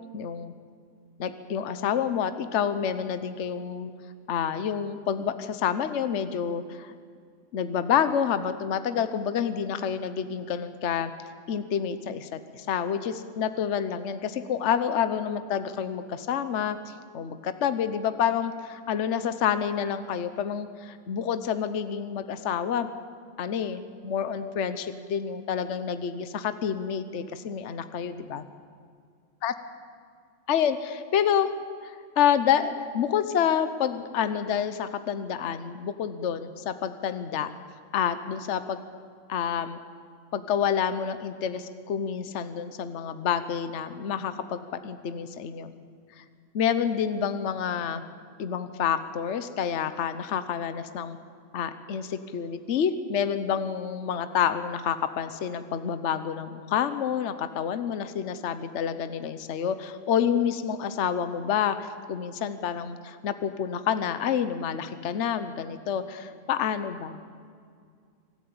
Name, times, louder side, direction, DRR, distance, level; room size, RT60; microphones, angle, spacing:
voice 1, 0.1-0.5 1.2-3.9 4.3-6.9 7.5-11.1 11.5-22.9 23.4-28.4 29.4-29.5 30.5-31.5 31.8-37.5 37.9-38.8 39.3-39.8 40.3-45.7 46.2-46.3 46.5-48.0 48.4-51.2 51.5-67.2, left 8 dB, 60° left, 11 dB, 1.1 m, -28 dB
24.0 x 13.0 x 8.7 m, 2.2 s
omnidirectional pair, 1.4 m